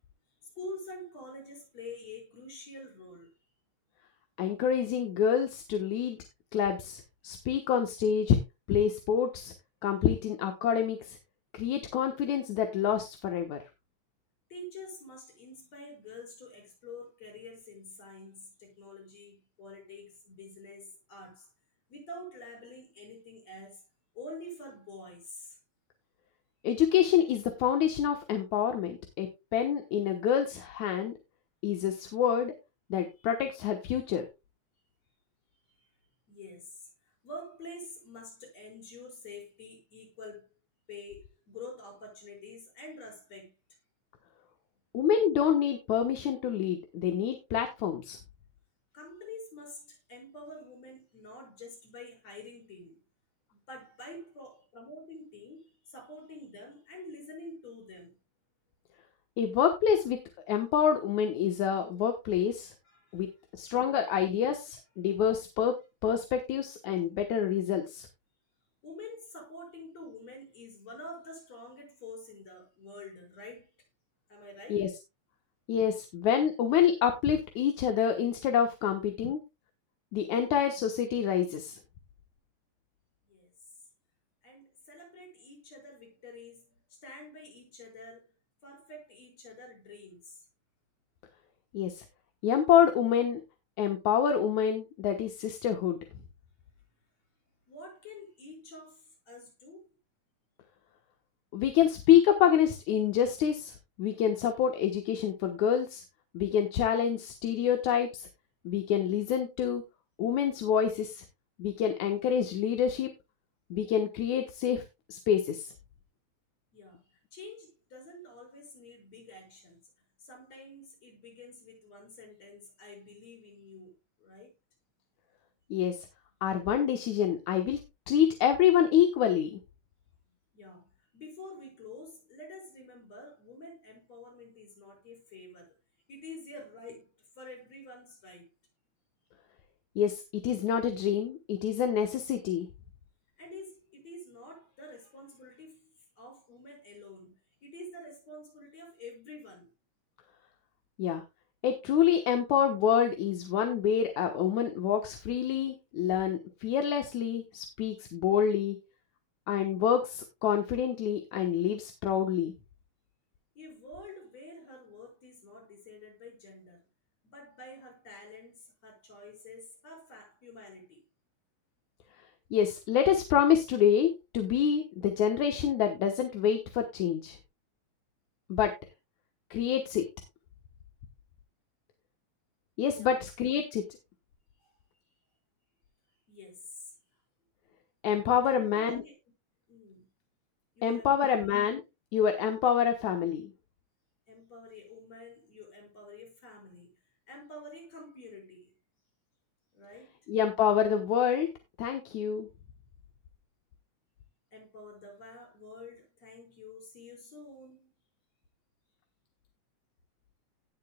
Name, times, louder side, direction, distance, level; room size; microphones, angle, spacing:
voice 1, 0.6-3.3 14.5-21.5 21.9-23.8 24.1-25.6 33.2-33.3 35.8-35.9 36.3-36.7 37.2-40.5 40.9-43.5 48.9-53.0 53.5-58.2 62.8-63.2 68.8-73.7 74.3-74.8 83.3-83.5 84.4-88.3 88.6-90.4 97.7-99.9 116.7-117.0 117.3-119.8 120.2-124.5 130.5-135.7 136.1-138.5 143.4-149.7 163.6-166.8 167.2-171.0 183.0-183.2 184.6-184.7 186.3-186.9 188.4-189.1 189.7-190.1 190.8-191.3 194.3-196.9 197.3-198.7 199.7-200.2 204.5-207.9, left 2 dB, 65° left, 7.5 m, -48 dB
voice 2, 4.4-6.2 6.5-8.4 8.7-9.5 9.8-11.2 11.5-13.6 26.6-31.1 31.6-32.5 32.9-34.3 44.9-48.2 59.4-60.2 60.5-62.7 63.1-63.3 63.5-65.7 66.0-68.1 74.7-74.9 75.7-79.4 80.1-81.8 91.7-92.0 92.4-93.4 93.8-96.0 101.5-106.0 106.3-108.3 108.6-109.8 110.2-111.2 111.6-113.1 113.7-114.8 115.1-115.7 125.7-126.0 126.4-127.8 128.1-129.6 140.0-142.7 151.0-151.2 151.6-158.8 159.5-162.5 172.5-177.4 178.5-178.7 179.5-180.0 182.8-183.8 188.0-189.0 190.8-191.8 192.1-193.5 200.3-201.5 201.8-202.5, left 9 dB, 85° left, 2.6 m, -27 dB
18.0 x 7.0 x 2.3 m
omnidirectional pair, 3.3 m